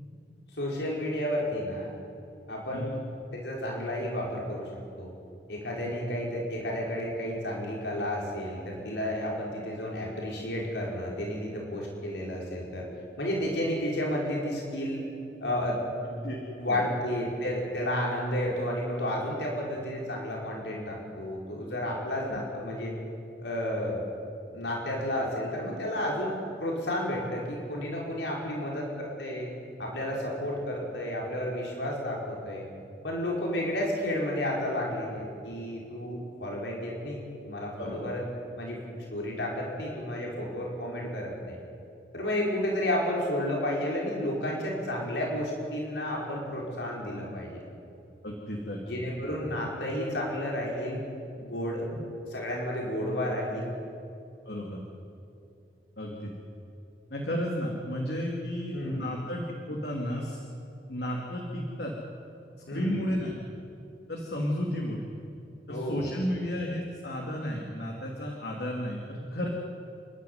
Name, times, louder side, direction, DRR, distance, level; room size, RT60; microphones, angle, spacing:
voice 1, 0.6-1.9 2.5-3.0 3.4-4.7 5.0-5.1 5.5-12.9 13.2-15.0 15.4-15.8 16.6-22.9 23.4-24.0 24.5-29.5 29.8-32.7 33.0-37.2 37.5-38.2 38.6-41.6 42.1-47.6 48.9-51.0 51.4-51.9 52.3-53.7 58.7-59.0 62.7-63.0 65.7-66.1, left 1 dB, 85° left, -2 dB, 5.4 m, -31 dB
voice 2, 37.8-38.1 48.2-48.9 54.4-54.8 56.0-56.3 57.1-60.4 60.9-61.9 62.7-63.3 64.1-65.1 65.7-69.5, equal, 70° left, -1 dB, 3.0 m, -33 dB
29.5 x 12.5 x 9.7 m, 2.6 s
head